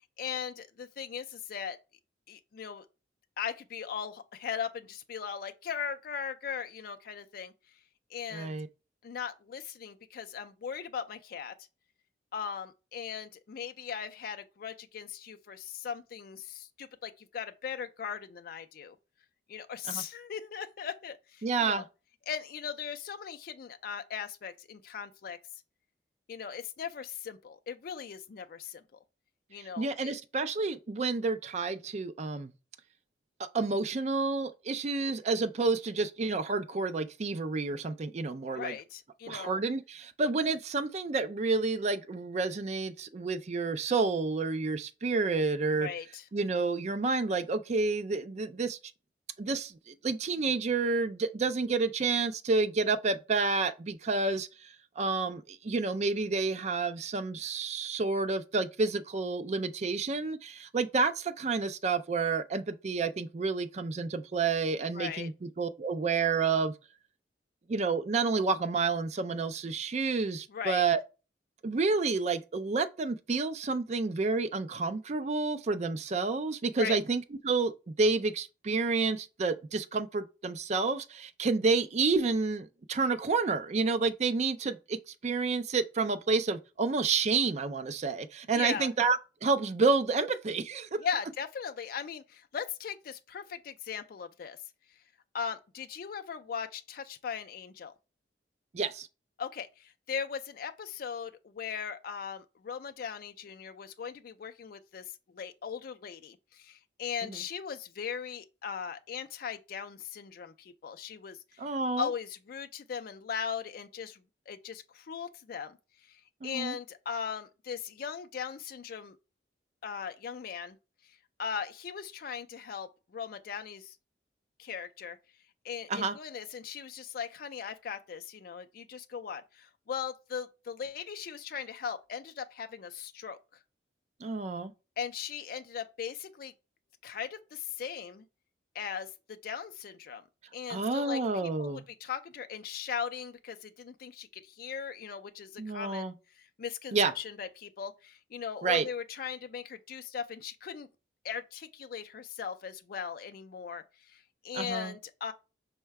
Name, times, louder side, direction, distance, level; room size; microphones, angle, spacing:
voice 1, 0.2-1.8 2.3-2.9 3.4-7.5 8.1-8.5 9.0-11.6 12.3-19.0 19.5-21.8 22.3-25.4 26.3-28.8 29.5-30.1 38.5-39.6 45.8-46.2 64.9-65.3 70.5-70.9 76.8-77.0 88.5-88.9 91.0-94.6 95.3-97.9 99.4-111.7 112.0-115.8 116.0-119.2 119.8-120.8 121.4-124.0 124.6-125.2 125.6-133.4 135.0-136.5 137.0-138.2 138.7-140.2 140.5-150.9 151.2-155.3, left 7 dB, 50° left, 0.3 m, -39 dB
voice 2, 8.3-8.7 19.9-20.0 21.4-21.8 29.6-32.5 33.4-38.7 39.3-45.9 46.3-48.8 49.4-66.7 67.7-71.0 71.6-91.0 98.7-99.1 107.3-107.4 111.6-112.1 116.4-116.8 125.9-126.1 134.2-134.7 140.7-141.8 145.6-146.1 146.9-147.1 148.6-148.9 154.5-154.9, right 4 dB, 40° right, 0.4 m, -29 dB
5.5 x 2.1 x 4.6 m
head